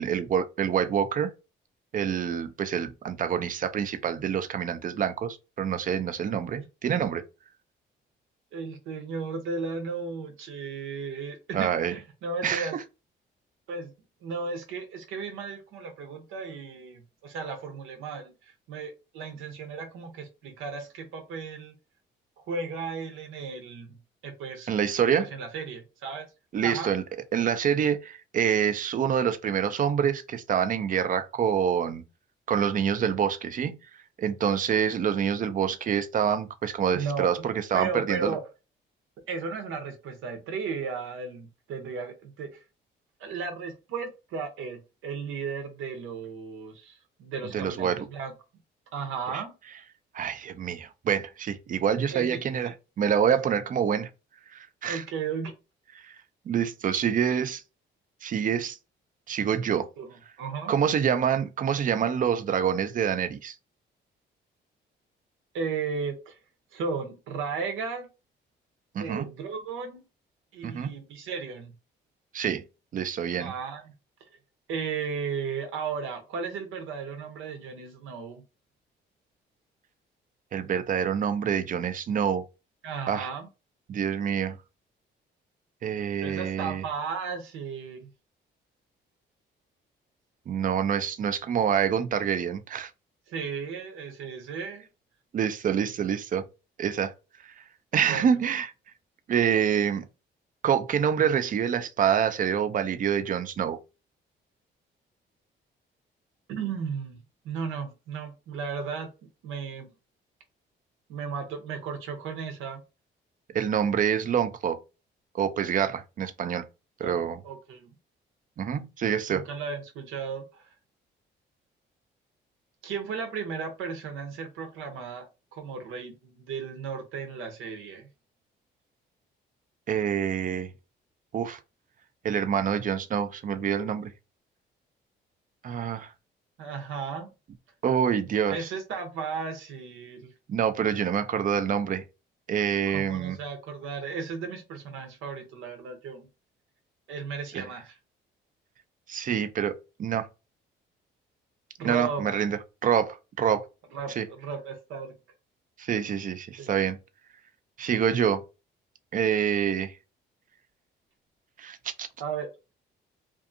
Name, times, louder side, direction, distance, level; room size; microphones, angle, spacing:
voice 1, 0.0-1.3 1.9-7.2 11.5-11.9 12.4-12.7 24.7-25.3 26.5-27.0 27.3-32.0 32.5-33.7 34.2-38.4 47.5-48.1 49.3-49.4 50.1-54.1 54.5-55.0 56.0-56.1 56.5-57.6 58.2-58.8 59.3-59.8 60.7-63.6 68.9-69.3 70.6-70.9 72.3-72.6 72.9-73.5 80.5-82.4 83.1-83.3 83.9-84.6 85.8-86.8 90.5-92.9 95.3-96.5 96.8-97.1 97.4-97.5 97.9-98.7 99.3-100.1 100.6-103.8 113.5-114.8 115.3-116.6 117.0-117.4 118.6-119.5 129.9-130.7 131.3-131.6 132.2-134.1 135.6-136.1 137.8-138.7 140.5-142.0 142.5-143.4 147.6-147.7 149.1-150.3 151.8-153.6 154.2-154.3 155.8-157.0 157.8-158.4 159.1-159.9 161.6-162.1, right 8 dB, 45° right, 0.4 m, -26 dB
voice 2, 8.5-12.8 13.7-13.9 14.2-21.8 22.4-23.9 24.2-24.7 25.3-26.3 26.6-26.9 36.9-38.4 39.3-42.6 43.2-48.3 48.9-49.5 52.1-52.7 54.9-55.5 59.7-60.1 60.4-60.7 65.5-66.4 66.7-68.1 69.0-70.0 70.5-71.7 73.4-73.9 74.7-78.4 82.8-83.5 86.2-88.1 93.3-94.8 97.9-98.4 106.5-109.1 109.4-109.9 111.1-112.8 117.0-117.9 119.3-120.7 122.8-128.1 136.6-137.3 138.5-140.3 142.9-146.3 147.1-148.0 151.8-152.2 153.9-155.1 156.6-156.7 162.2-162.5, right 5 dB, 90° right, 0.8 m, -35 dB
2.6 x 2.5 x 2.6 m
cardioid pair, 90°, 20 cm